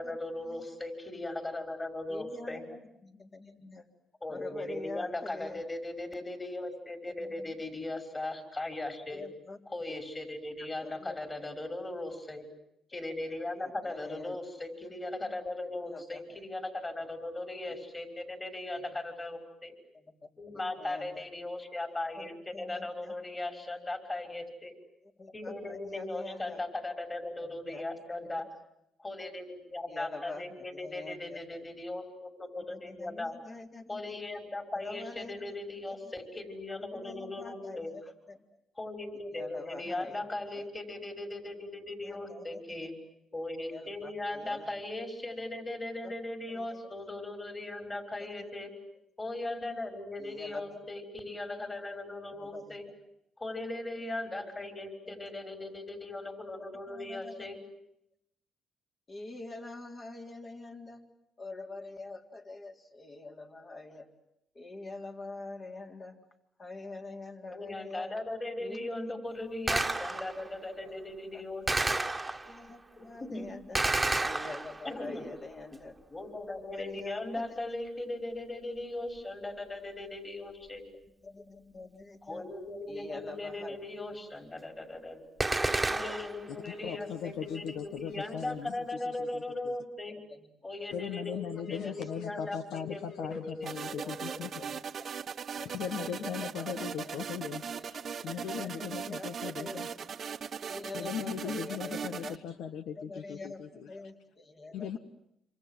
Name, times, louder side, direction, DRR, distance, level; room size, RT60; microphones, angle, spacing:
voice 1, 0.0-2.6 4.2-9.3 9.7-12.4 12.9-19.8 20.4-24.7 25.3-28.5 29.0-33.3 33.9-37.9 38.8-42.9 43.3-48.7 49.2-52.8 53.4-57.6 67.5-71.9 73.0-73.5 74.8-75.2 76.1-80.8 82.3-85.2 85.6-90.2 90.6-94.4, left 2 dB, 25° left, 5 dB, 6.2 m, -38 dB
voice 2, 2.1-3.9 4.3-5.6 7.2-7.5 9.1-10.0 10.8-11.5 12.9-13.0 13.6-14.4 15.9-16.4 17.7-17.8 18.7-18.9 19.9-21.3 22.1-23.2 25.0-26.6 27.4-27.8 29.9-31.7 32.6-34.0 34.7-35.5 35.9-36.0 36.9-38.0 38.3-38.4 39.3-40.3 40.6-40.7 42.0-42.6 43.7-44.7 46.0-46.1 46.5-46.8 48.2-48.5 50.2-50.8 52.3-52.8 55.1-55.5 56.9-57.4 59.1-61.0 61.4-64.1 64.5-66.2 66.6-68.1 68.6-69.0 70.8-70.9 71.3-71.4 72.4-73.8 74.2-76.0 76.7-77.6 81.2-82.5 82.9-83.8 86.7-87.1 90.0-90.5 91.3-91.4 91.7-92.0 94.7-95.1 95.6-97.2 97.7-98.3 98.6-99.8 100.6-102.4 102.9-105.0, left 2 dB, 40° left, 2 dB, 4.0 m, -45 dB
Gunshot gunfire, 69.7-70.5 71.7-72.7 73.7-75.0 85.4-86.5, right 2 dB, 15° right, 1.7 m, -30 dB
voice 3, 86.8-89.7 90.9-94.8 95.5-97.6 97.9-98.0 98.2-99.9 100.3-100.4 100.9-103.9 104.7-105.0, left 8 dB, 80° left, 10 dB, 1.3 m, -38 dB
sound 1, 93.6-102.4, right 7 dB, 50° right, 1.1 m, -39 dB
27.0 x 26.5 x 7.8 m, 0.79 s
cardioid pair, 90°, 0 cm